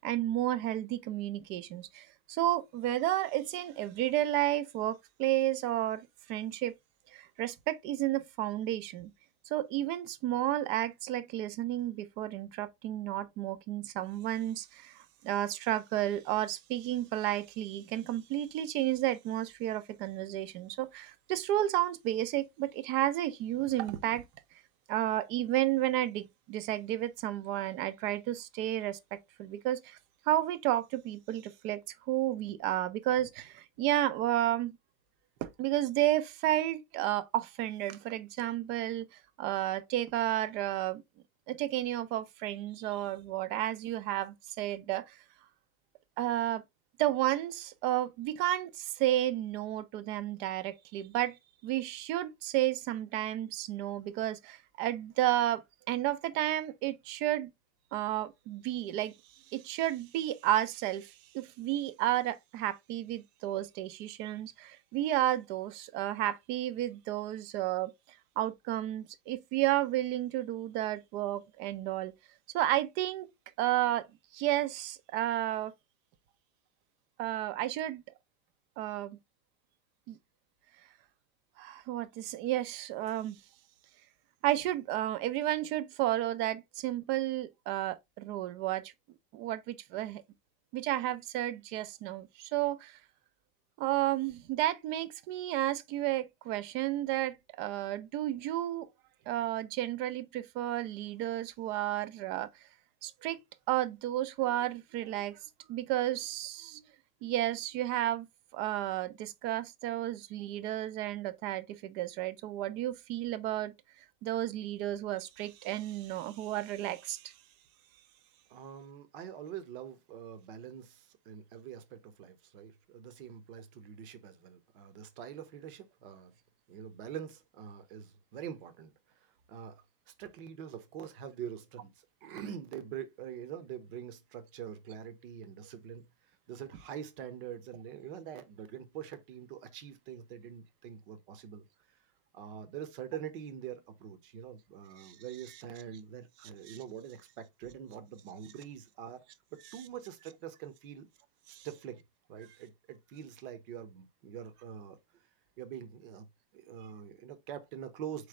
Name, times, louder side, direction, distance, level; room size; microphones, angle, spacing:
voice 1, 0.0-6.7 7.1-9.1 9.5-24.3 24.9-30.0 30.3-34.7 35.4-39.1 39.4-41.0 41.5-45.2 46.2-46.6 47.0-51.4 51.6-57.5 57.9-59.1 59.5-67.9 68.4-72.1 72.5-73.3 73.6-74.1 74.3-75.7 77.2-78.0 78.8-79.2 80.1-80.2 81.6-83.4 84.4-88.9 89.3-90.2 90.7-93.0 93.8-98.9 99.3-102.5 103.0-103.4 103.7-105.4 105.7-106.8 107.2-108.3 108.5-113.7 114.2-117.3 145.0-145.1 146.7-146.8 151.5-151.7, right 14 dB, 40° right, 0.5 m, -32 dB
voice 2, 118.5-126.3 126.7-128.9 129.5-131.9 132.2-136.1 136.5-141.6 142.3-149.2 149.5-151.1 151.5-152.0 152.3-155.2 155.6-156.3 156.5-158.3, right 9 dB, 65° right, 1.0 m, -44 dB
4.2 x 3.2 x 3.6 m
supercardioid pair, 155°, 29 cm